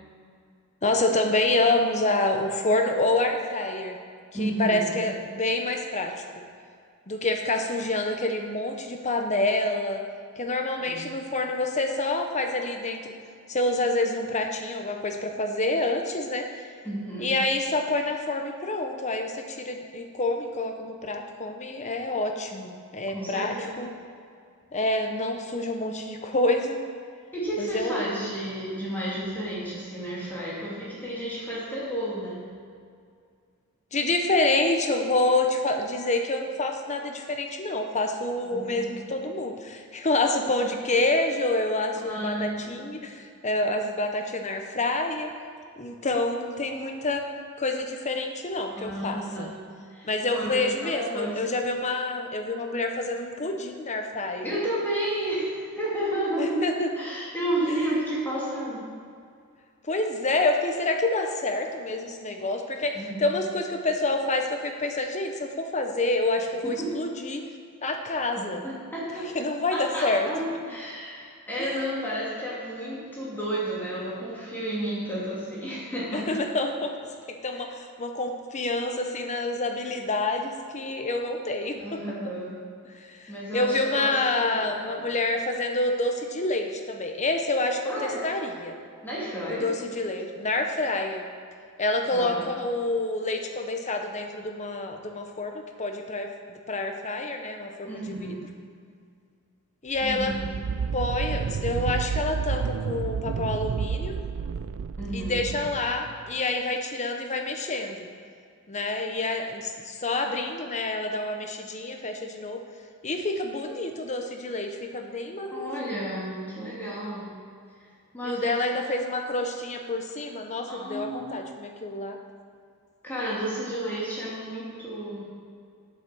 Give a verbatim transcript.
Nossa, eu também amo usar o forno ou air fryer, que parece que é Uhum. bem mais prático do que ficar sujando aquele monte de panela, que normalmente no forno você só faz ali dentro, você usa às vezes um pratinho, alguma coisa pra fazer antes, né? E Uhum. aí só põe na forma e pronto. Aí você tira e come, coloca no prato, come, é ótimo. É Com certeza. prático, é, não suja um monte de coisa, E o que que mas você eu faz amo. de, de mais diferente, assim, na air fryer? Que eu vi que tem gente que faz até bolo, né? De diferente, eu vou te fa- dizer que eu não faço nada diferente, não. Eu faço o mesmo que todo mundo. Eu asso pão de queijo, eu asso Ah, batatinha, eu as batatinhas na air fryer. Então não tem muita coisa diferente, não, que eu ah, faça. tá. Mas eu Não, eu vejo faço cada mesmo. Eu coisa. já vi uma, eu vi uma mulher fazendo um pudim na air fryer. Eu também! Eu vi, eu fiquei passada. Pois é, eu fiquei, será que dá certo mesmo esse negócio? Porque tem umas coisas que o pessoal faz que eu fico pensando, gente, se eu for fazer, eu acho que eu vou explodir a casa, porque não vai dar certo. É, não, parece que é muito doido, né? Eu não confio em mim tanto assim. Não, você tem que ter uma, uma confiança assim nas habilidades que eu não tenho. Aham. Mas eu Eu vi acho, eu acho. uma, uma mulher fazendo doce de leite também. Esse eu acho que eu Ah, é? testaria, Na air o fryer? doce de leite, na air fryer. Ela coloca Tá. o leite condensado dentro de uma, de uma forma que pode ir para para air fryer, né? Uma forma de vidro. Uhum. E aí ela Uhum. põe, eu acho que ela tampa com papel alumínio e Uhum. deixa lá, e aí vai tirando e vai mexendo, né? E é só abrindo, né? Ela dá uma mexidinha, fecha de novo e fica bonito o doce de leite, fica bem marronzinho. Olha, que legal. E Uma o dela ainda vez. fez uma crostinha por cima. Nossa, deu a vontade Ah, de comer aquilo lá. cara, doce de leite é muito.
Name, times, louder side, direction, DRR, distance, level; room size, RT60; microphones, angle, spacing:
voice 1, 0.8-4.0 4.4-6.2 7.1-10.0 10.4-13.1 13.5-16.6 17.2-23.9 24.7-26.8 27.6-28.2 33.9-45.3 45.8-47.3 47.6-49.5 50.0-54.5 56.4-56.9 59.9-67.4 67.8-68.6 69.3-70.3 71.6-71.7 76.1-76.9 77.3-82.0 83.0-88.7 89.5-91.3 91.8-98.3 99.8-100.3 100.9-104.1 105.1-108.1 108.7-112.6 113.0-116.0 118.2-122.2, left 2 dB, 30° left, 4 dB, 0.9 m, -27 dB
voice 2, 4.3-4.9 10.8-11.0 16.8-17.3 23.1-23.8 27.3-32.4 38.4-38.9 42.0-42.8 48.8-49.5 49.9-51.4 54.4-56.6 57.0-58.8 62.9-63.3 66.8-66.9 68.3-69.2 69.7-76.4 77.5-77.6 81.8-82.6 83.3-85.0 87.8-88.2 89.0-89.7 92.1-92.4 97.8-98.4 100.0-100.4 105.0-105.4 115.5-117.3 118.1-118.8 120.7-121.4 123.0-125.2, right 1 dB, 10° left, -8 dB, 2.7 m, -32 dB
sound 1, 99.9-106.4, right 6 dB, 60° right, 0.3 m, -31 dB
8.3 x 6.8 x 7.5 m, 2.2 s
head